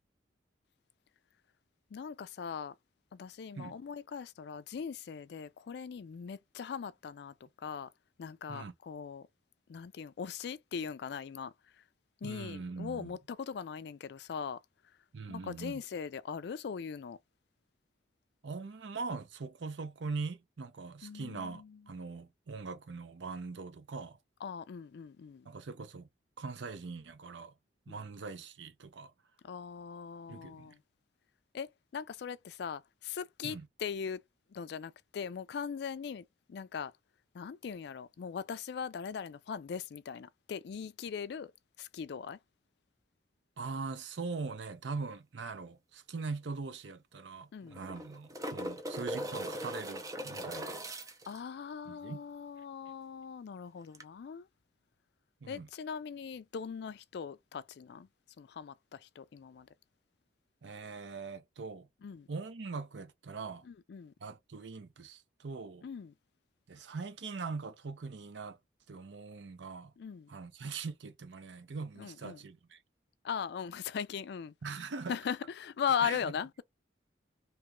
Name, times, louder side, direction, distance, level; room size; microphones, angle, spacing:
voice 1, 1.9-2.7 3.1-7.9 8.2-9.3 9.7-11.5 12.2-14.6 15.3-17.2 21.0-21.8 24.4-25.5 27.9-28.0 29.4-30.8 31.5-34.2 34.5-36.9 37.3-41.5 41.8-42.4 47.5-47.8 51.3-54.5 55.5-58.1 58.4-59.7 62.0-62.3 63.7-64.1 65.8-66.1 70.0-70.3 72.0-72.4 73.2-74.5 75.1-76.6, left 7 dB, 60° left, 0.3 m, -40 dB
voice 2, 12.2-13.2 15.1-15.8 18.4-24.2 25.5-26.1 26.4-27.5 27.9-29.1 30.3-30.7 33.4-33.7 43.6-50.7 51.9-52.2 55.4-55.7 60.6-61.9 62.3-63.6 64.2-65.9 66.7-68.6 68.9-69.9 70.3-72.8 74.6-75.2 76.0-76.2, right 4 dB, 75° right, 0.6 m, -42 dB
sound 1, 46.2-46.3 46.5-46.6 47.7-51.4 53.9-54.0, right 1 dB, 20° right, 0.6 m, -39 dB
2.9 x 2.3 x 3.0 m
head